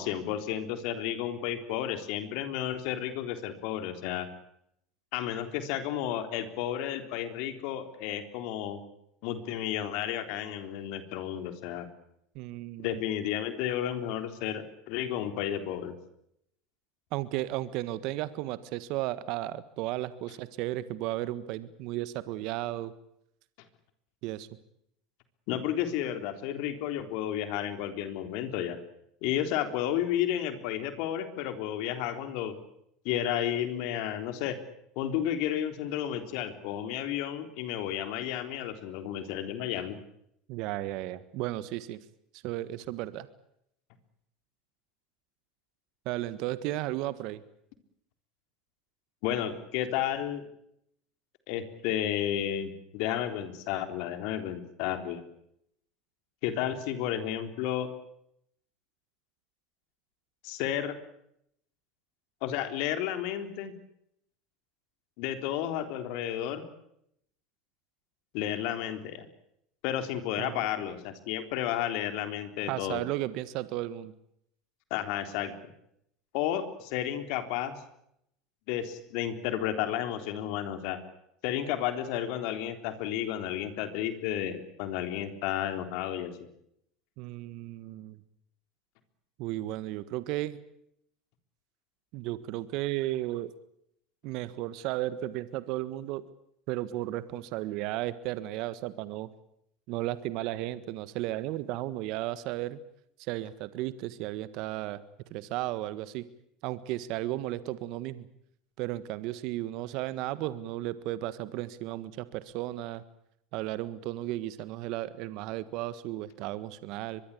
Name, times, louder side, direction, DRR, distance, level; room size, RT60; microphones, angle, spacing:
voice 1, 0.0-4.3 5.1-8.8 9.2-11.9 12.8-16.0 25.5-28.8 29.2-32.5 33.0-34.6 35.0-40.0 49.2-50.4 51.5-55.2 56.4-57.9 60.4-61.0 62.4-63.7 65.2-66.6 68.3-69.3 69.8-73.0 74.9-75.5 76.3-77.8 78.7-81.0 81.4-86.3, left 11 dB, 70° left, 9 dB, 3.7 m, -32 dB
voice 2, 12.3-13.0 17.1-22.9 24.2-24.5 40.5-42.0 42.3-43.3 46.0-47.4 70.4-70.6 72.7-74.1 87.2-88.2 89.4-90.6 92.1-93.5 94.2-96.2 96.7-99.3 99.9-102.8 103.2-105.0 105.3-106.2 106.6-108.3 108.8-113.0 113.5-117.2, right 15 dB, 65° right, 15 dB, 1.5 m, -34 dB
24.0 x 22.0 x 8.5 m, 0.75 s
hypercardioid pair, 85°, 0 cm